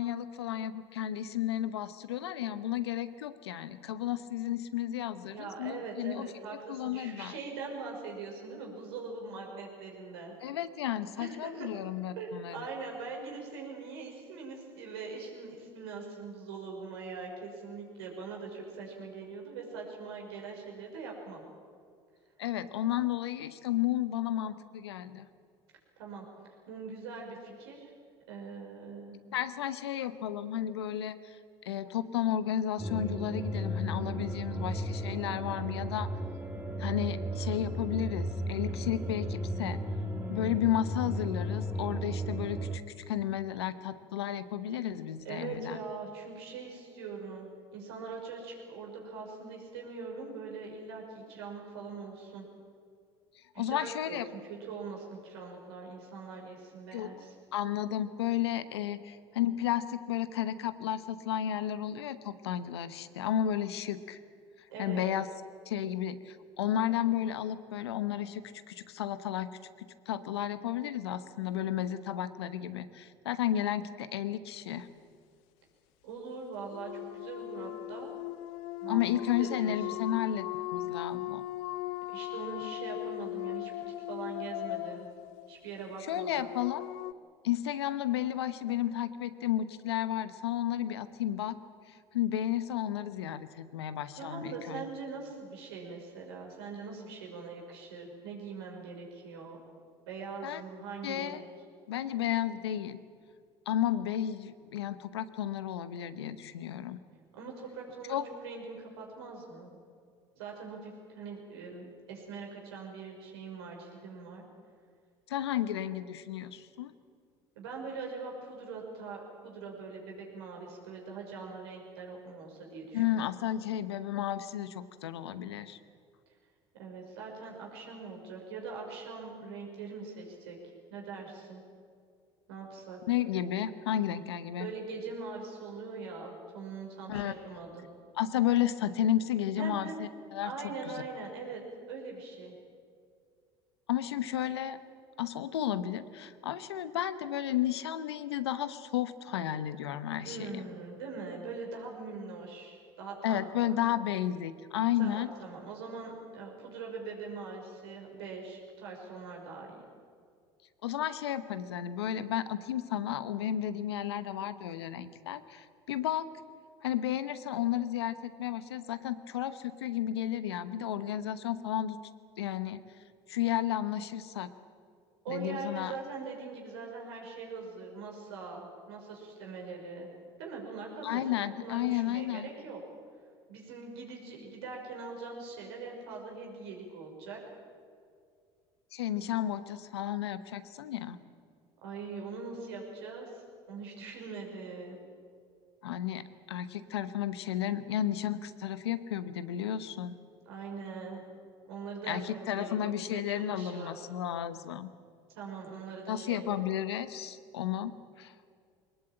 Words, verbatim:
Almanyalık falan yapıp kendi isimlerini bastırıyorlar ya, buna gerek yok yani. Kabına sizin isminizi yazdırırız. Ya Bu evet, hani o evet, şekilde haklısın. Şu kullanırlar. şeyden bahsediyorsun değil mi? Buzdolabı magnetlerinden. Evet, yani saçma buluyorum ben onları. Aynen, ben gidip senin niye ismini s- ve eşimin ismini asayım buzdolabıma ya, kesinlikle bana da çok saçma geliyordu ve saçma gelen şeyleri de yapmam. Evet, ondan dolayı işte mum bana mantıklı geldi. Tamam, mum güzel bir fikir. Ee, İstersen şey yapalım, hani böyle e, toptan organizasyonculara gidelim. Hani alabileceğimiz başka şeyler var mı, ya da hani şey yapabiliriz. elli kişilik bir ekipse böyle bir masa hazırlarız. Orada işte böyle küçük küçük hani mezeler, tatlılar yapabiliriz biz de evet evden. ya, çünkü şey istiyorum. İnsanlar aç aç orada kalsın da istemiyorum. Böyle illaki ikramlık falan olsun. O zaman Güzel şöyle olsun, kötü olmasın ikramlıklar. İnsanlar yesin, Yok, beğensin. anladım. Böyle e, hani plastik böyle kare kaplar satılan yerler oluyor ya, toptancılar işte, ama böyle şık. Hani Evet. beyaz şey gibi. Onlardan böyle alıp böyle onlara işte küçük küçük salatalar, küçük küçük tatlılar yapabiliriz aslında. Böyle meze tabakları gibi. Zaten gelen kitle elli kişi. Olur vallahi, çok güzel olur hatta. Ama ilk önce senin Gidebilir. elbiseni halletmemiz lazım. İşte onu hiç şey yapamadım ya. Hiç butik falan gezmedim. Hiçbir yere Şöyle bakmadım. yapalım. Instagram'da belli başlı benim takip ettiğim butikler vardı. Sana onları bir atayım, bak. Hani beğenirsen onları ziyaret etmeye başlayalım Tamam da ilk önce. sence nasıl bir şey mesela? Sence nasıl bir şey bana yakışır? Ne giymem gerekiyor? Beyaz mı? Hangi Bence renk? bence beyaz değil. Ama bej, yani toprak tonları olabilir diye düşünüyorum. Ama toprak tonları Çok çok rengimi kapatmaz mı? Zaten hafif hani e, esmere kaçan bir şeyim var, cildim var. Sen hangi rengi düşünüyorsun? Ben böyle acaba pudra ta, pudra böyle bebek mavisi, böyle daha canlı renkler mi olsa diye Hmm, düşündüm. aslında şey, bebe mavisi de çok güzel olabilir. Evet, zaten akşam olacak, ya da akşam renkleri mi seçsek? Ne dersin? Ne yapsak? Ne gibi? Hangi renkler gibi? Böyle gece mavisi oluyor ya, tonunu tam şey Hmm, yapamadım. aslında böyle satenimsi gece He he. mavisiler çok Aynen güzel. aynen, evet, öyle bir şey. Ama şimdi şöyle, aslında o da olabilir. Ama şimdi ben de böyle nişan deyince daha soft hayal ediyorum her şeyi. Hmm, değil mi? Böyle daha minnoş, daha Evet, böyle tatlı. daha basic. Tamam Aynen. tamam. O zaman e, pudra ve bebe mavisi, beş, bu tarz tonlar daha iyi. O zaman şey yaparız, hani böyle ben atayım sana, o benim dediğim yerlerde vardı öyle renkler. Bir bak, hani beğenirsen onları ziyaret etmeye başlarız. Zaten çorap söküyor gibi gelir ya. Bir de organizasyon falan da tut, yani şu yerle anlaşırsak, O dediğim yerle sana, zaten dediğin gibi zaten her şey hazır. Masa, masa süslemeleri. Değil mi? Bunlar hazır. aynen Bunları aynen düşünmeye aynen. gerek yok. Bizim gidici, giderken alacağımız şeyler en fazla hediyelik olacak. Şey, nişan bohçası falan da yapacaksın ya. Ay, onu nasıl yapacağız? Onu hiç düşünmedim. Hani erkek tarafına bir şeylerin, yani nişanı kız tarafı yapıyor bir de, biliyorsun. Aynen. Onları da Erkek yapmamız tarafına bir gerekiyor tek şeylerin başıma. alınması lazım. Tamam, onları da Nasıl şey yapayım. yapabiliriz onu?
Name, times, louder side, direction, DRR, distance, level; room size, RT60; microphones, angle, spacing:
voice 1, 0.0-6.3 6.7-7.3 10.4-12.7 22.4-25.3 29.3-31.4 31.6-36.1 36.8-39.8 40.3-42.8 43.1-45.8 53.6-54.3 56.9-57.1 57.5-64.2 64.8-65.3 65.7-69.5 70.1-74.9 78.9-81.5 86.0-86.8 87.4-91.6 92.1-94.8 100.4-100.6 101.0-101.4 101.9-103.0 103.7-107.0 108.1-108.2 115.3-116.9 122.9-125.8 133.1-134.7 137.1-137.3 138.1-140.7 143.9-144.8 145.2-150.6 153.2-155.3 160.8-166.3 166.8-172.0 172.4-172.8 173.3-174.5 175.3-175.9 181.0-182.5 188.9-191.2 195.8-200.2 202.1-204.9 206.1-208.3, left 11 dB, 85° left, 13 dB, 1.0 m, -32 dB
voice 2, 5.3-10.3 11.2-11.7 12.2-21.4 26.0-26.2 26.7-27.9 28.3-29.2 45.2-52.4 53.5-57.3 64.7-65.0 76.0-78.1 78.8-79.0 79.4-80.1 82.1-83.7 84.1-85.1 85.5-86.5 94.2-99.6 100.1-101.4 107.3-109.8 110.4-114.4 117.6-123.1 126.7-130.6 130.9-131.6 132.5-133.0 134.6-137.9 139.6-139.9 140.4-141.6 141.9-142.5 150.2-153.7 155.0-159.8 175.2-180.1 180.4-181.2 181.6-182.8 183.5-187.4 191.8-195.0 200.5-201.3 201.7-202.7 203.1-203.9 205.3-206.7, right 4 dB, 80° right, 0 dB, 5.9 m, -42 dB
horror background atmosphere, 32.8-42.8, right 1 dB, 15° right, 2.6 m, -35 dB
sound 1, 76.6-87.1, left 18 dB, 70° left, 0.6 m, -38 dB
22.0 x 20.0 x 9.0 m, 2.2 s
hypercardioid pair, 70°, 13 cm